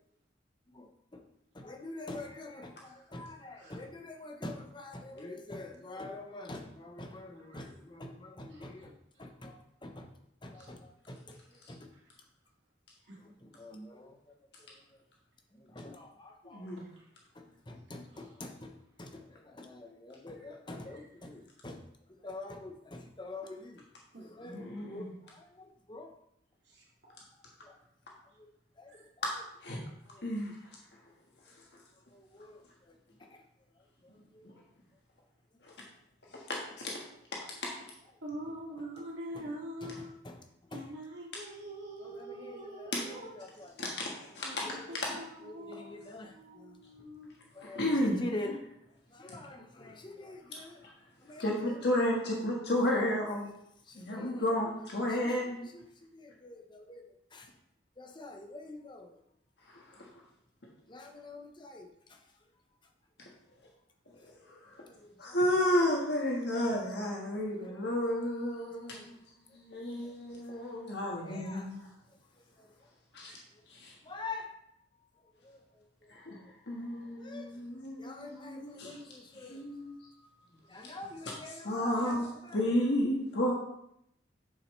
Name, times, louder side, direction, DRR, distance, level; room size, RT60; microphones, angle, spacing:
voice 1, 0.7-1.2 1.5-8.9 9.2-10.1 10.4-11.4 11.7-11.8 13.4-14.2 15.7-16.7 17.4-18.7 19.0-21.8 22.2-23.8 24.2-26.1 27.7-27.8 28.4-28.5 28.8-29.0 30.1-30.2 32.1-32.6 32.9-33.0 34.3-34.5 39.8-39.9 40.2-40.4 40.7-40.8 42.0-43.7 44.6-44.8 45.4-46.8 47.5-48.6 49.1-50.8 51.2-51.4 53.9-54.4 55.2-55.3 55.7-55.8 56.1-57.0 57.3-57.5 58.0-59.1 60.9-61.9 64.8-65.4 67.7-67.8 68.9-69.0 71.3-71.7 72.6-72.7 74.0-74.5 75.4-75.6 77.2-77.5 78.0-79.6 80.7-82.6, left 2 dB, 25° left, 4 dB, 0.9 m, -45 dB
voice 2, 16.5-16.8 24.4-25.1 29.2-29.3 29.6-29.8 30.2-30.5 35.6-35.7 36.3-37.0 37.6-37.7 41.3-41.4 42.9-43.0 43.8-44.7 44.9-45.2 47.7-48.2 50.5-50.9 51.4-53.5 54.0-55.7 59.9-60.1 64.2-64.8 65.2-69.2 69.5-71.9 73.1-73.3 73.7-73.9 76.1-76.4 76.7-79.0 79.5-80.0 81.5-83.5, left 1 dB, 60° left, -2 dB, 1.6 m, -32 dB
voice 3, 38.2-40.1 40.7-43.4 44.4-47.4 50.5-50.6 73.2-73.4, right 1 dB, 70° right, -5 dB, 2.5 m, -45 dB
8.3 x 7.2 x 3.3 m, 0.76 s
head